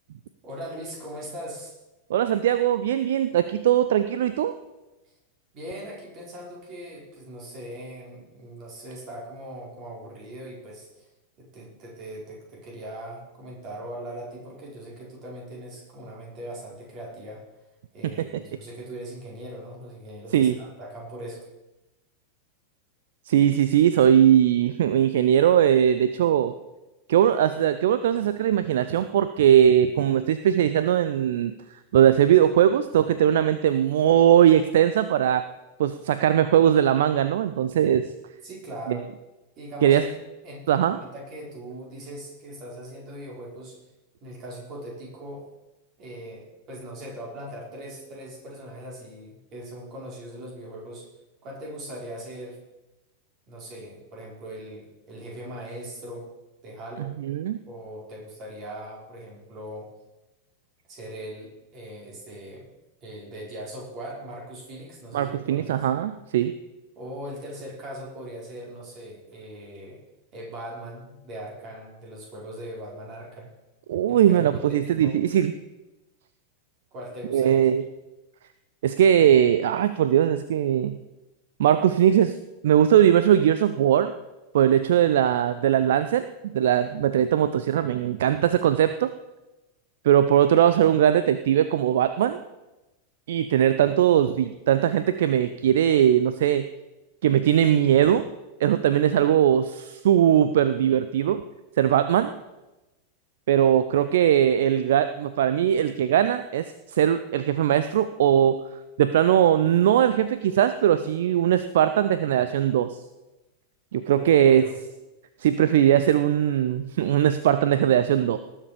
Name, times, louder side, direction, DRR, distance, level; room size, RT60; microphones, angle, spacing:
voice 1, 0.4-1.8 5.0-5.2 5.5-11.1 11.4-17.4 17.9-21.4 38.4-39.1 39.6-40.2 40.4-43.8 44.2-45.4 46.0-51.1 51.4-52.6 53.5-56.3 56.6-57.1 57.7-59.9 60.9-62.7 63.0-65.9 66.9-70.0 70.3-73.5 74.1-75.2 76.9-77.6 114.1-114.7, right 1 dB, 35° right, -2 dB, 4.9 m, -40 dB
voice 2, 2.1-4.6 20.3-20.5 23.3-26.5 27.1-31.5 31.9-35.4 35.8-38.0 38.9-39.0 39.8-40.0 40.7-41.0 57.2-57.6 65.1-66.5 73.9-75.5 77.3-77.8 78.8-81.0 81.6-82.4 82.6-84.1 84.5-86.3 86.5-89.1 90.0-92.4 93.3-96.7 97.2-98.3 98.6-101.4 101.8-102.3 103.5-108.6 109.0-113.0 113.9-114.6 115.4-118.4, right 10 dB, 60° right, 12 dB, 0.5 m, -20 dB
19.0 x 7.4 x 5.1 m, 1.0 s
figure-of-eight pair, 90°, 0 cm